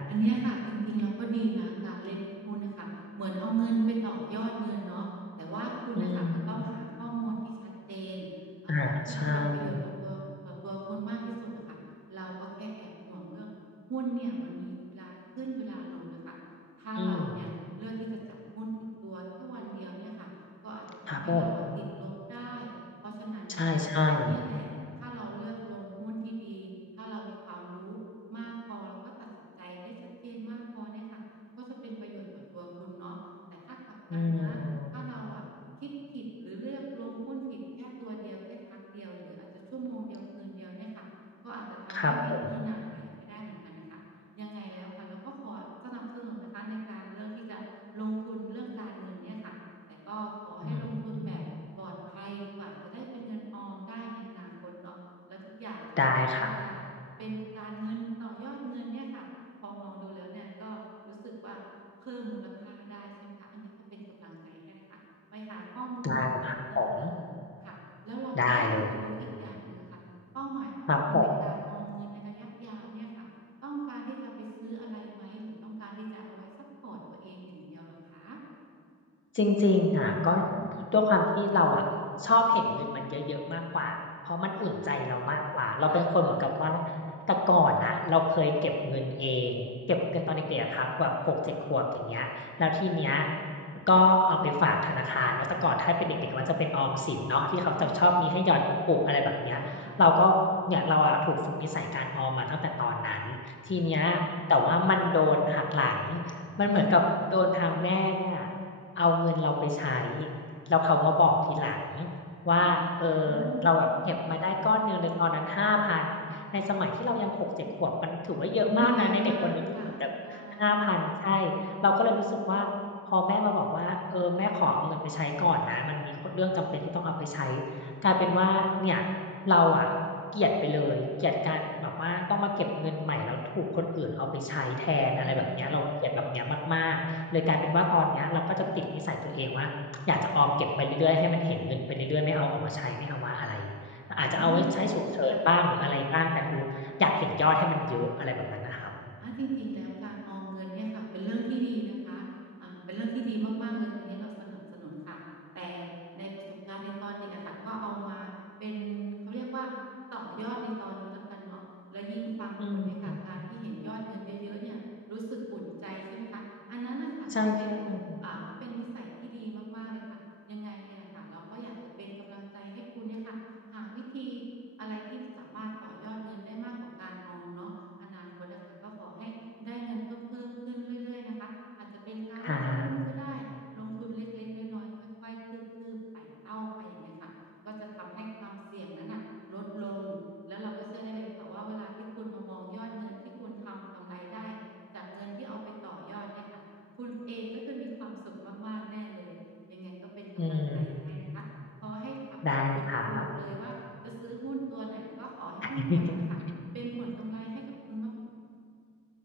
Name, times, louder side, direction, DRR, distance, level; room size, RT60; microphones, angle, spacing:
voice 1, 0.1-5.1 5.4-8.3 8.6-9.8 10.0-10.2 10.4-11.8 12.1-13.5 13.9-16.3 16.8-17.5 17.8-18.7 19.0-20.3 20.6-22.7 23.0-23.9 24.2-24.7 25.0-26.7 27.0-28.0 28.3-29.3 29.6-29.9 30.2-31.2 31.6-33.2 33.5-33.8 34.1-34.6 34.9-35.4 35.8-39.5 39.7-41.0 41.4-44.0 44.4-47.6 47.9-49.5 49.9-51.4 51.8-54.9 55.3-56.0 56.4-56.8 57.2-59.2 59.6-61.6 62.0-65.0 65.3-66.1 66.4-67.2 67.6-67.7 68.0-70.0 70.3-73.3 73.6-76.5 76.8-78.4 80.4-80.7 84.5-85.5 85.9-86.0 97.8-98.0 99.5-100.0 112.6-113.6 114.4-114.6 118.7-120.7 135.0-135.8 144.2-144.7 145.3-145.5 148.7-148.9 149.2-152.2 152.6-155.2 155.5-155.9 156.1-156.3 156.7-158.3 158.6-159.7 160.1-161.6 161.9-164.8 165.1-166.4 166.7-167.9 168.2-170.2 170.5-173.3 173.7-174.4 174.8-177.7 178.0-179.3 179.6-181.5 181.8-183.4 183.7-187.3 187.6-189.2 189.5-190.1 190.5-191.9 192.2-194.6 194.9-196.6 197.0-199.3 199.7-201.4 201.8-202.4 202.7-203.8 204.0-206.2 206.7-208.1, right 3 dB, 60° right, -3 dB, 3.9 m, -39 dB
voice 2, 6.0-6.3 8.7-9.7 17.0-17.3 21.1-21.7 23.6-24.3 34.1-34.9 41.9-42.4 50.6-50.9 51.1-51.3 56.0-56.5 66.0-67.1 68.3-68.9 70.9-71.2 79.3-80.5 80.9-81.8 82.2-84.0 84.2-87.0 87.3-93.3 93.9-98.6 98.9-100.4 100.7-103.4 103.7-104.2 104.5-108.5 109.0-110.3 110.7-112.1 112.4-117.3 117.8-119.5 120.0-120.1 120.3-122.7 123.1-129.0 129.4-129.9 130.3-139.7 140.1-143.7 144.2-144.9 145.1-148.9 162.6-163.2 167.3-168.0 182.4-182.9 200.4-201.2 202.4-203.2 205.6-206.0, left 3 dB, 40° left, 3 dB, 1.5 m, -27 dB
13.0 x 12.0 x 7.2 m, 2.3 s
wide cardioid pair, 155°, 30 cm